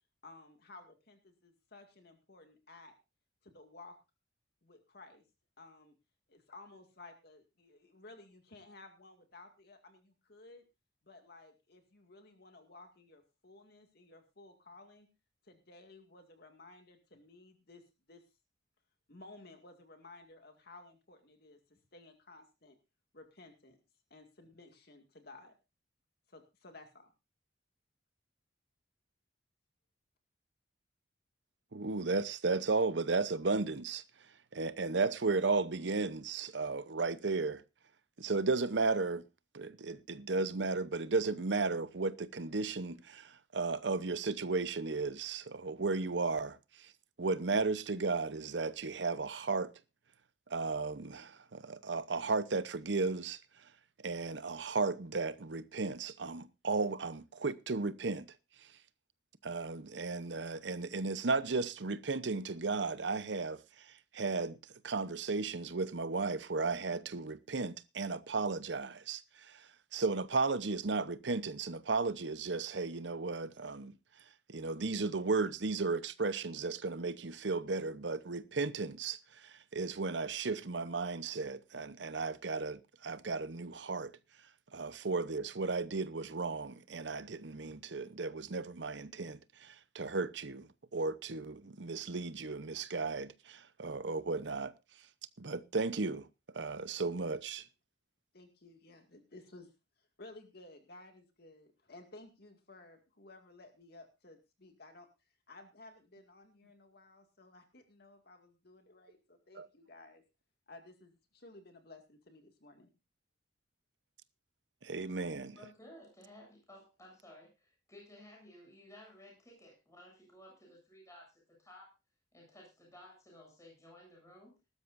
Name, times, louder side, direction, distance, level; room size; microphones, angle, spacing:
voice 1, 0.2-2.9 3.4-3.9 4.6-5.2 5.6-6.0 6.3-10.6 11.0-15.1 15.4-18.2 19.1-22.8 23.1-23.8 24.1-25.5 26.3-27.1 98.3-99.7 100.0-105.1 105.5-110.2 110.7-112.9, left 2 dB, 60° left, 2.1 m, -56 dB
voice 2, 31.7-34.0 34.5-37.6 38.2-39.2 39.5-46.9 47.2-49.7 50.5-53.4 54.0-58.3 59.4-63.6 64.1-64.6 64.8-73.9 74.5-84.1 84.7-94.7 95.4-96.3 96.5-97.6 109.6-109.7 114.8-115.6, right 3 dB, 70° right, 0.9 m, -34 dB
voice 3, 115.5-121.9 122.3-124.6, left 1 dB, 15° left, 7.8 m, -56 dB
19.5 x 12.5 x 2.6 m
head